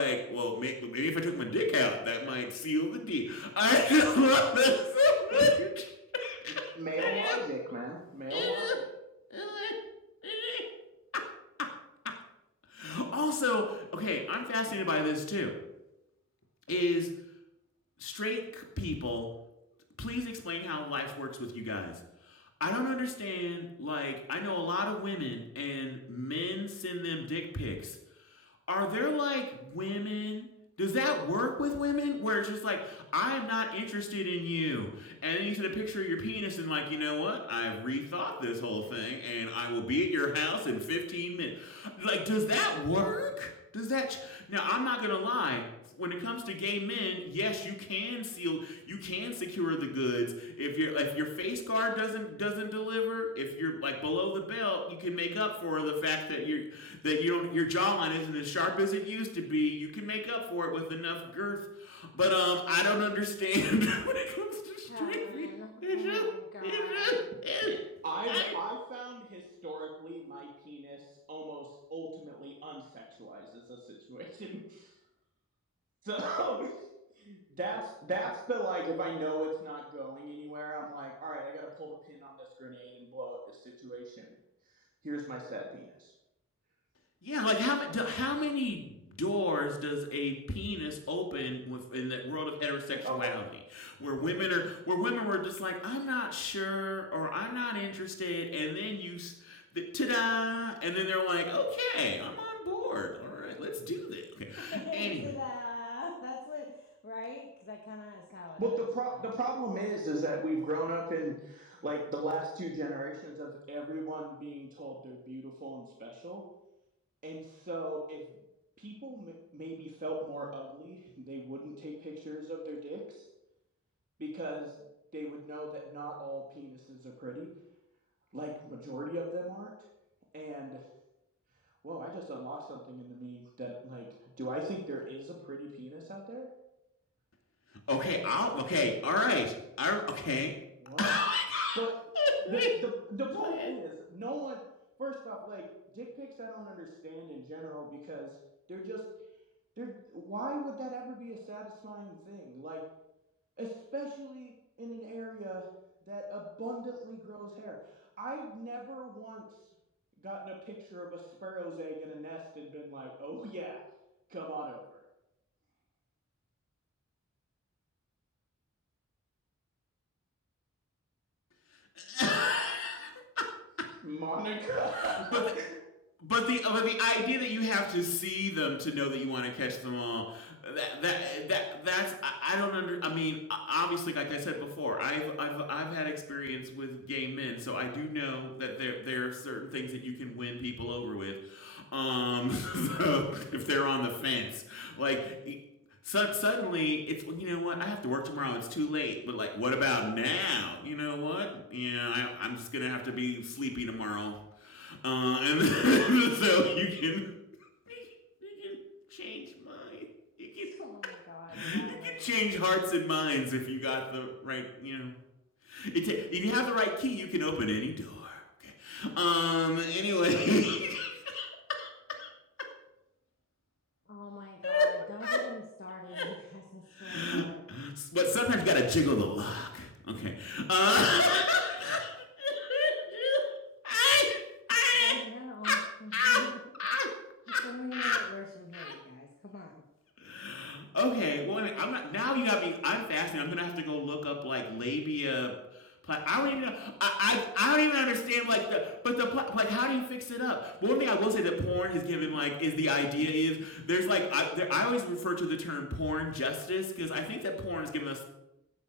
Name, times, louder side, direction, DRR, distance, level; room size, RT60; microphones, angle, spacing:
voice 1, 0.0-5.8 6.1-7.4 8.3-8.8 9.3-9.8 10.2-10.6 11.1-11.3 11.6-11.7 12.7-15.5 16.7-17.1 18.0-19.3 20.0-22.0 22.3-28.0 28.7-30.5 30.8-45.7 46.0-65.5 65.8-66.2 66.6-67.7 68.3-68.5 87.2-93.4 93.8-105.2 137.9-140.5 141.0-141.8 142.1-142.7 143.3-143.7 172.0-173.5 173.8-173.9 175.3-175.4 176.2-195.6 196.0-207.2 207.9-208.1 208.4-208.8 209.1-210.1 210.4-210.7 211.5-215.1 215.7-222.3 222.6-222.7 224.6-224.9 225.2-225.4 226.1-226.3 226.9-233.5 233.8-234.4 234.7-235.2 235.6-235.8 236.1-236.4 236.8-237.1 237.5-237.6 237.9-238.2 238.7-239.0 240.2-258.2, left 2 dB, 85° left, 4 dB, 2.5 m, -31 dB
voice 2, 6.8-8.8 67.6-67.8 68.0-74.8 76.1-76.8 77.2-84.3 85.0-86.1 92.9-93.4 108.6-116.4 117.2-118.2 118.8-123.2 124.2-124.7 125.1-127.5 128.3-129.7 130.3-130.8 131.8-134.1 134.4-136.5 140.8-141.1 141.8-141.9 142.5-144.6 145.0-145.6 145.9-148.3 148.7-149.0 149.8-152.8 153.6-154.5 154.8-155.6 156.1-157.8 158.2-159.4 160.2-163.8 164.3-165.0 174.0-175.8, right 1 dB, 45° right, 0 dB, 2.1 m, -38 dB
voice 3, 64.9-67.2 104.7-108.9 109.1-109.3 210.6-212.4 224.1-227.6 234.9-236.5 237.5-239.8, left 3 dB, 50° left, 1 dB, 1.7 m, -43 dB
16.5 x 9.6 x 6.4 m, 0.86 s
head